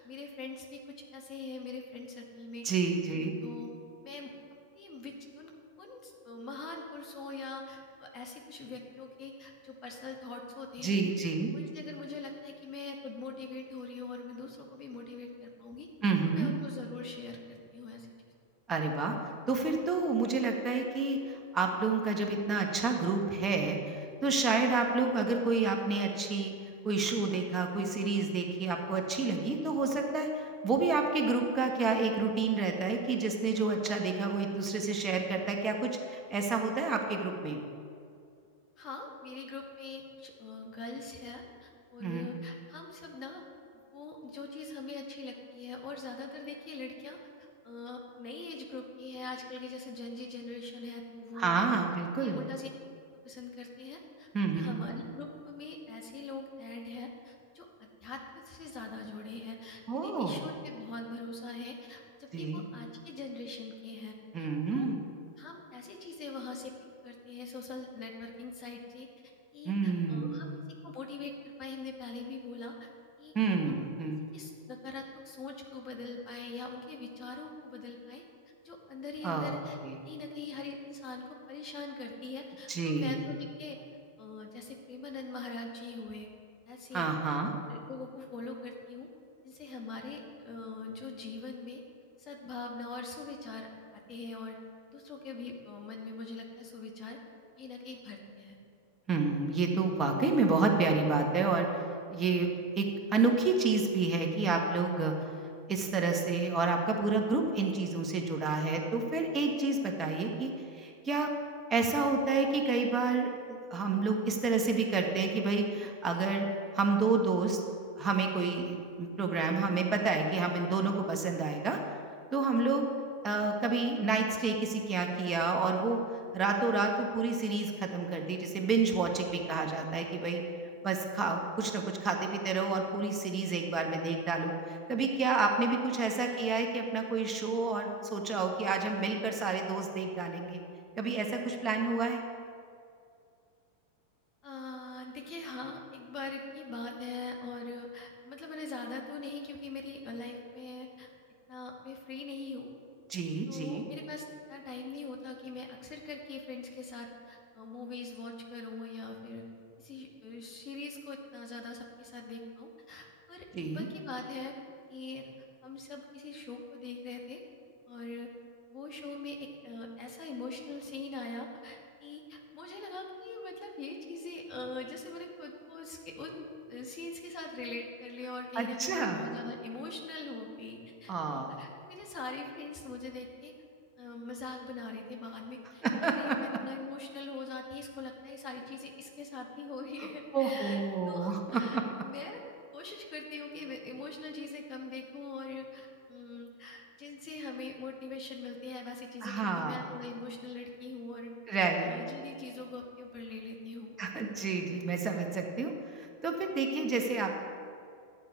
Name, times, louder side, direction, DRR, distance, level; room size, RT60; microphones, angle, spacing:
voice 1, 0.0-2.8 3.1-3.7 4.0-4.3 4.7-5.5 5.8-11.0 11.5-15.9 16.2-18.1 38.8-43.4 43.9-47.2 47.6-51.5 52.2-52.7 53.2-64.9 65.4-66.7 67.0-70.5 70.8-72.9 73.2-73.3 73.7-73.9 74.3-78.2 78.6-79.8 80.0-83.8 84.2-86.3 86.7-87.4 87.6-89.1 89.4-91.8 92.2-93.7 93.9-94.6 94.9-97.2 97.6-98.6 135.8-135.9 144.4-151.1 151.5-152.7 153.4-159.4 159.8-164.5 164.9-165.2 165.6-167.4 167.9-168.3 168.7-183.5 184.0-186.3 186.6-190.8 191.1-192.4 192.7-201.6 201.8-204.0 204.7-204.8, left 3 dB, 35° left, 1 dB, 2.0 m, -43 dB
voice 2, 2.6-3.3 10.8-11.5 16.0-16.5 18.7-19.2 19.5-37.6 42.0-42.3 51.4-52.4 54.3-54.8 59.9-60.4 62.3-62.6 64.3-65.0 69.6-70.5 73.3-74.2 79.2-79.5 79.8-80.0 82.7-83.2 86.9-87.5 99.1-101.8 102.1-102.5 102.8-105.1 105.7-111.3 111.7-116.5 116.7-117.6 118.0-122.0 122.3-122.9 123.2-130.4 130.8-140.6 141.0-142.2 153.1-153.8 163.5-163.9 178.5-179.2 181.1-181.5 185.8-186.4 190.0-190.1 190.3-191.8 199.2-199.8 201.5-201.9 204.0-207.4, right 4 dB, 20° right, 1 dB, 1.4 m, -30 dB
13.0 x 7.7 x 4.7 m, 2.4 s
hypercardioid pair, 115°, 0 cm